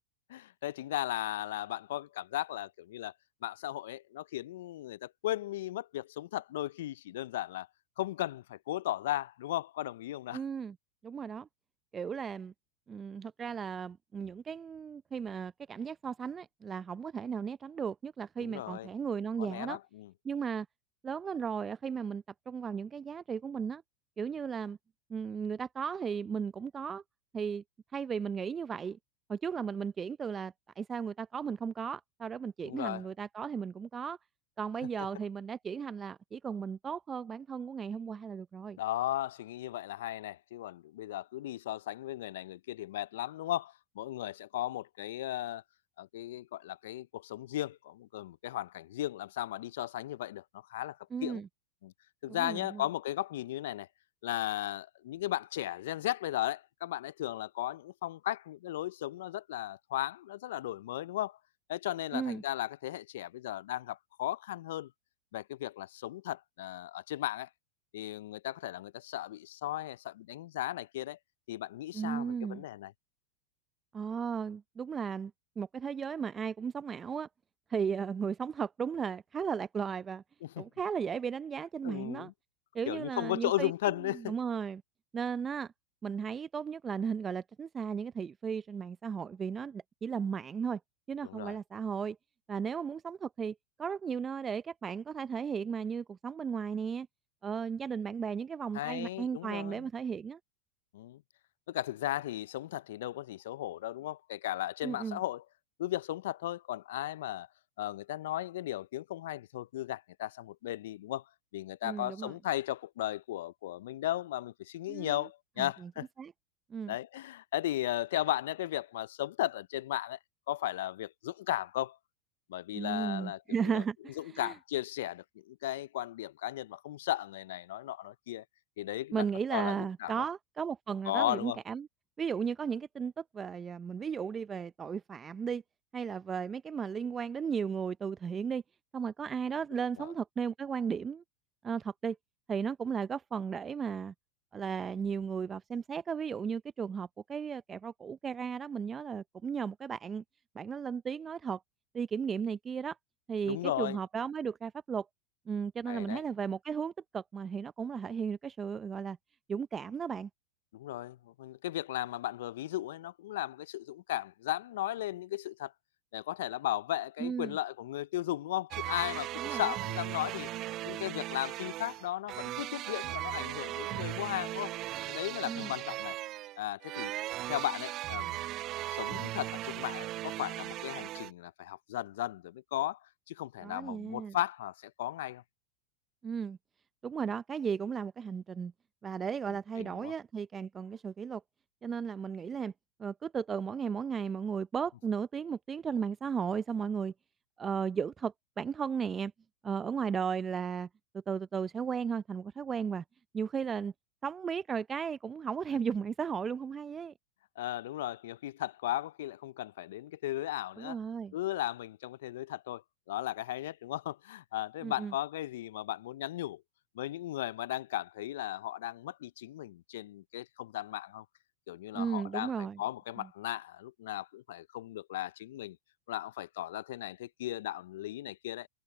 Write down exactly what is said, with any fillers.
Thế chính ra là là bạn có cái cảm giác là, kiểu như là, mạng xã hội ấy, nó khiến người ta quên mi mất việc sống thật, đôi khi chỉ đơn giản là không cần phải cố tỏ ra, đúng không? Có đồng ý không nào? Ừm, đúng rồi đó. Kiểu là, ừm, thật ra là những cái khi mà cái cảm giác so sánh ấy là hổng có thể nào né tránh được, nhất là khi Đúng mà còn rồi, trẻ người non khó dạ né đó. lắm, ừm. Nhưng mà lớn lên rồi, à, khi mà mình tập trung vào những cái giá trị của mình á, kiểu như là, ừm, người ta có thì mình cũng có, thì thay vì mình nghĩ như vậy, hồi trước là mình mình chuyển từ là tại sao người ta có mình không có, sau đó mình chuyển Đúng rồi. thành người ta có thì mình cũng có. Còn bây giờ thì mình đã chuyển thành là chỉ cần mình tốt hơn bản thân của ngày hôm qua là được rồi. Đó, suy nghĩ như vậy là hay này, chứ còn bây giờ cứ đi so sánh với người này người kia thì mệt lắm, đúng không? Mỗi người sẽ có một cái, ơ, ờ, cái cái, gọi là, cái cuộc sống riêng, có một cần một cái hoàn cảnh riêng, làm sao mà đi so sánh như vậy được, nó khá là khập khiễng. Ừm, Ừm, thực đúng ra rồi nhá, có ha. một cái góc nhìn như thế này này, là những cái bạn trẻ Gen Z bây giờ ấy, các bạn ấy thường là có những phong cách, những cái lối sống nó rất là thoáng, nó rất là đổi mới, đúng không? Thế cho nên là thành Ừm. ra là cái thế hệ trẻ bây giờ đang gặp khó khăn hơn về cái việc là sống thật, ờ, ở trên mạng ấy. Thì người ta có thể là người ta sợ bị soi hay sợ bị đánh giá này kia đấy, thì bạn nghĩ sao về cái vấn Ừm. đề này? Ờ, đúng là một cái thế giới mà ai cũng sống ảo á, thì, ờ, người sống thật đúng là khá là lạc loài và cũng khá là dễ bị đánh giá trên mạng đó. Ừm, Kiểu kiểu như như, không là, có nhiều chỗ khi dung thân ấy. đúng rồi, nên á, mình thấy tốt nhất là nên, gọi là, tránh xa những cái thị phi trên mạng xã hội vì nó đ chỉ là mạng thôi, chứ nó Đúng không phải rồi. là xã hội. Và nếu mà muốn sống thật thì có rất nhiều nơi để các bạn có thể thể hiện mà, như cuộc sống bên ngoài nè, ờ, gia đình, bạn bè, những cái vòng tay mà Hay, an đúng toàn để rồi. mà thể hiện á. Ừm, với cả thực ra thì sống thật thì đâu có gì xấu hổ đâu, đúng không? Kể cả là ở trên Ừm, mạng xã ừm. hội, cứ việc sống thật thôi, còn ai mà, ờ, người ta nói những cái điều tiếng không hay thì thôi cứ gạt người ta sang một bên đi, đúng không? Vì người ta Ừm, có đúng sống rồi. thay cho cuộc đời của của mình đâu mà mình phải suy nghĩ Ừm, nhiều, hoàn nhá. toàn chính xác. Ừm. Đấy, thế thì, ờ, theo bạn nhá, cái việc mà sống thật ở trên mạng ấy, có phải là việc dũng cảm không? Bởi vì là Ừm. là, kiểu như là, cũng dũng cảm chia sẻ được những cái quan điểm cá nhân mà không sợ người này nói nọ nói kia, thì đấy bạn Mình có nghĩ cho là dũng là cảm không? có, có một phần nào đó là Có, đúng dũng không? cảm. Ví dụ như có những cái tin tức về, à, mình ví dụ đi, về tội phạm đi, hay là về mấy cái mà liên quan đến nhiều người từ thiện đi, xong rồi có ai đó lên sống Rồi. thật nêu một cái quan điểm, ơ, thật đi, thì nó cũng là góp phần để mà, gọi là, nhiều người vào xem xét á. Ví dụ như cái trường hợp của cái, ơ, kẹo rau củ Cara đó, mình nhớ là cũng nhờ một cái bạn, bạn đó lên tiếng nói thật, đi kiểm nghiệm này kia đó, thì Đúng cái trường rồi. hợp đó mới được ra pháp luật. Ừm, cho nên là Hay mình thấy đấy. là về một cái hướng tích cực mà thì nó cũng là thể hiện được cái sự, gọi là, dũng cảm đó bạn. Đúng rồi, cái việc làm mà bạn vừa ví dụ ấy, nó cũng là một cái sự dũng cảm, dám nói lên những cái sự thật để có thể là bảo vệ cái quyền Ừm. lợi của người tiêu dùng, đúng không? Chứ ai mà Đúng cứ rồi đó. sợ không dám nói thì những cái việc làm phi pháp đó nó vẫn cứ tiếp diễn và nó ảnh hưởng đến người mua hàng, đúng không? Đấy mới là cái Ừm. quan trọng này. À, thế thì theo bạn ấy, ờ, sống thật ở trên mạng có phải là một cái hành trình là phải học dần dần rồi mới có, chứ không thể Có nào mà một nha. phát mà sẽ có ngay không? Ừm, đúng rồi đó, cái gì cũng là một cái hành trình và để, gọi là, Hành thay trình, đúng đổi không? á thì càng cần cái sự kỷ luật. Cho nên là mình nghĩ là, ờ, cứ từ từ mỗi ngày, mỗi ngày mọi người bớt nửa tiếng, một tiếng trên mạng xã hội, xong mọi người, ờ, giữ thực bản thân nè, ờ, ở ngoài đời là từ từ, từ từ sẽ quen thôi, thành một cái thói quen và nhiều khi là sống miết rồi cái cũng hổng có thèm dùng mạng xã hội luôn, không hay ấy. Ờ, đúng rồi, nhiều khi thật quá có khi lại không cần phải đến cái thế giới ảo Đúng nữa, rồi. cứ là mình trong cái thế giới thật thôi, đó là cái hay nhất, đúng không? À, thế Ừm, bạn ừm. có cái gì mà bạn muốn nhắn nhủ với những người mà đang cảm thấy là họ đang mất đi chính mình trên cái không gian mạng không? Kiểu như là, họ Ừm, đúng đang phải rồi. có một cái mặt Ừm. nạ, lúc nào cũng phải không được là chính mình, lúc nào cũng phải tỏ ra thế này thế kia, đạo lý này kia đấy.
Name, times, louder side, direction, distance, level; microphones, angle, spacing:
voice 1, 0.3-3.1 3.4-7.7 8.0-10.4 18.4-18.9 19.4-20.1 32.6-33.0 38.8-45.6 46.0-51.0 51.2-51.4 51.8-51.9 52.2-53.9 54.2-61.4 61.7-64.9 65.3-67.5 67.9-71.2 71.5-72.9 80.4-80.6 81.8-82.3 82.9-84.3 91.2-91.6 98.7-99.8 100.9-101.2 101.7-105.4 105.8-107.5 107.8-111.2 111.5-116.1 116.9-120.2 120.5-122.0 122.5-123.8 124.2-128.4 128.8-129.2 129.5-130.1 131.1-131.6 140.0-140.1 153.5-154.0 155.9-156.2 160.7-165.7 166.1-170.5 170.8-174.7 175.1-176.2 176.6-177.1 177.5-178.5 178.9-183.0 183.3-185.4 189.8-190.1 207.6-211.0 211.3-216.6 216.9-221.2 221.7-225.8 226.1-228.7, left 14 dB, 70° left, 0.5 m, -36 dB
voice 2, 10.3-10.8 11.0-11.5 11.9-12.5 12.9-19.8 20.2-20.7 21.0-23.8 24.2-24.8 25.1-27.0 27.3-27.6 27.9-29.0 29.3-34.2 34.6-38.8 51.1-51.5 52.3-52.8 62.1-62.4 71.9-72.6 73.9-75.3 75.6-77.3 77.7-80.2 80.6-82.3 82.7-83.7 84.2-84.8 85.1-85.7 86.0-90.8 91.1-92.2 92.5-97.1 97.4-100.4 104.8-105.2 111.8-112.3 114.9-115.3 115.6-115.9 116.2-116.3 116.7-117.0 122.7-124.5 129.1-131.9 132.2-135.6 135.9-138.6 138.9-141.2 141.6-142.2 142.5-144.1 144.5-150.2 150.6-151.6 151.9-153.0 153.3-155.1 155.5-159.2 159.5-160.3 167.2-167.6 169.4-169.6 175.4-175.7 183.6-184.4 186.2-186.6 187.0-188.7 189.0-191.4 191.8-192.7 193.0-197.1 197.6-199.3 199.6-200.9 201.1-203.0 203.3-203.9 204.2-207.1 210.8-211.3 214.8-215.1 221.9-222.8 223.2-223.3, right 6 dB, 25° right, 0.5 m, -35 dB
sound 1, 168.7-181.3, right 15 dB, 45° right, 1.0 m, -38 dB
hypercardioid pair, 100°, 0 cm